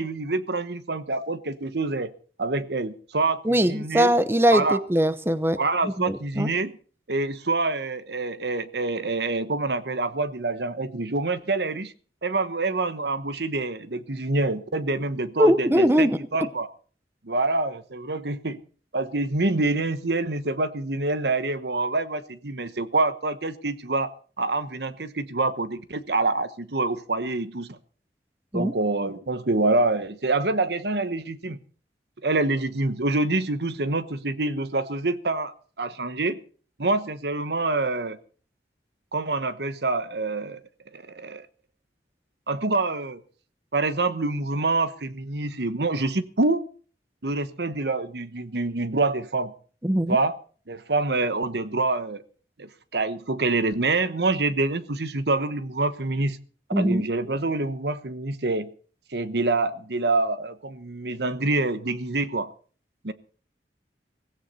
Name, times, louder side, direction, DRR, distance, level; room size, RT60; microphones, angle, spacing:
voice 1, 0.0-2.1 2.4-4.1 4.5-4.8 5.6-6.7 7.1-11.9 12.2-16.7 17.2-18.6 18.9-27.8 28.5-31.6 32.2-36.4 36.8-38.2 39.1-40.6 40.9-41.5 42.5-43.2 43.7-46.6 47.2-49.5 50.1-50.4 50.7-52.2 52.6-56.4 56.8-58.7 59.1-62.5 63.0-63.1, right 2 dB, 70° right, 13 dB, 1.1 m, -26 dB
voice 2, 3.4-5.6 5.8-6.5 15.4-16.2 28.5-28.7 49.8-50.2 56.7-57.0, equal, 15° right, 12 dB, 0.8 m, -21 dB
17.5 x 16.5 x 4.2 m, 0.41 s
head